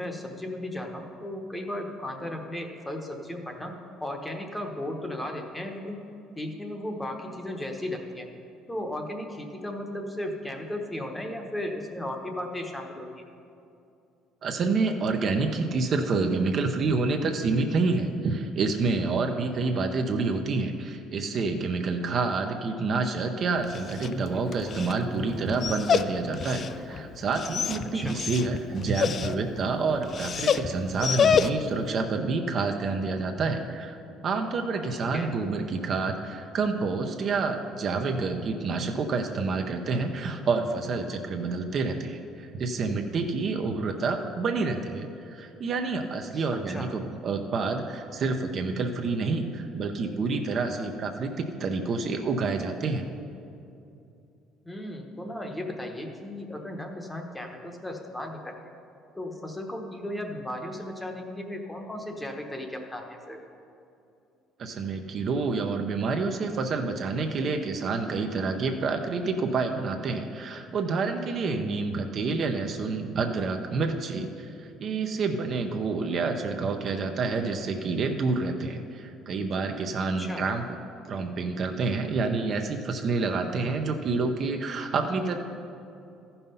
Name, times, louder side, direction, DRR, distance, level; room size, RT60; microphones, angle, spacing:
voice 1, 0.0-3.7 4.0-6.0 6.4-8.3 8.7-13.2 27.9-28.2 34.9-35.3 46.3-46.9 54.7-58.5 59.1-63.4 71.4-71.7 80.2-80.4, left 1 dB, 10° left, 3 dB, 1.0 m, -35 dB
voice 2, 14.4-34.0 34.2-53.1 64.6-80.6 81.0-85.4, right 4 dB, 40° right, 5 dB, 0.6 m, -28 dB
Dog, 23.6-31.9, left 6 dB, 35° left, 0.4 m, -29 dB
14.0 x 5.6 x 5.5 m, 2.7 s
cardioid pair, 140°, 0 cm